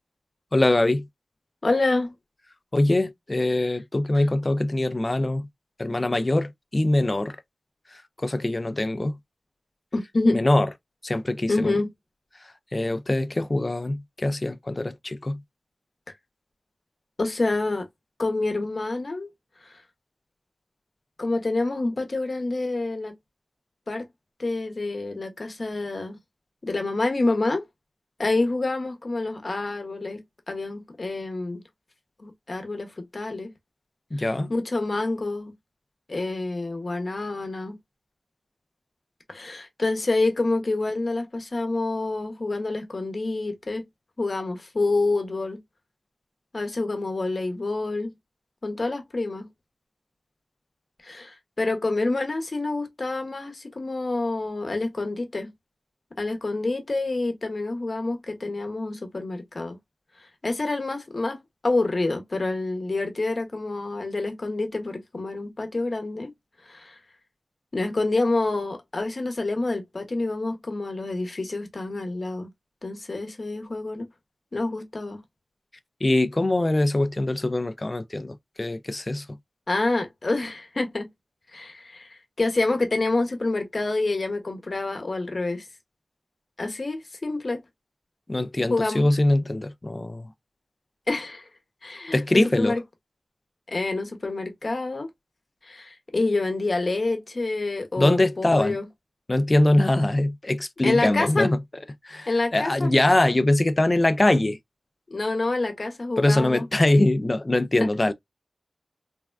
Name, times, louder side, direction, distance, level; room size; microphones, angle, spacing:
voice 1, 0.5-1.1 2.7-5.5 5.8-7.4 7.9-9.2 10.3-10.7 11.0-11.7 12.4-15.4 34.1-34.5 76.0-79.3 88.3-90.3 92.1-92.8 98.0-98.8 99.3-101.6 102.0-104.6 106.2-108.1, left 1 dB, 35° left, 0.4 m, -23 dB
voice 2, 1.6-2.2 9.9-10.4 11.5-11.9 17.2-17.9 18.2-19.3 19.6-19.8 21.2-23.1 23.9-24.1 24.4-26.2 26.6-27.7 28.2-30.2 30.5-31.6 32.2-33.5 34.5-35.5 36.1-37.8 39.3-43.9 44.2-45.6 46.5-48.1 48.6-49.5 51.0-55.5 56.2-59.8 60.2-66.3 66.6-67.0 67.7-72.5 72.8-74.1 74.5-75.2 79.7-81.1 81.5-85.7 86.6-87.6 88.7-89.1 91.1-91.5 91.8-92.8 93.7-95.1 95.6-98.9 100.8-101.5 102.3-102.9 105.1-106.6 107.8-107.9, left 2 dB, 55° left, 0.9 m, -27 dB
3.4 x 2.2 x 2.2 m
wide cardioid pair, 55°, 0 cm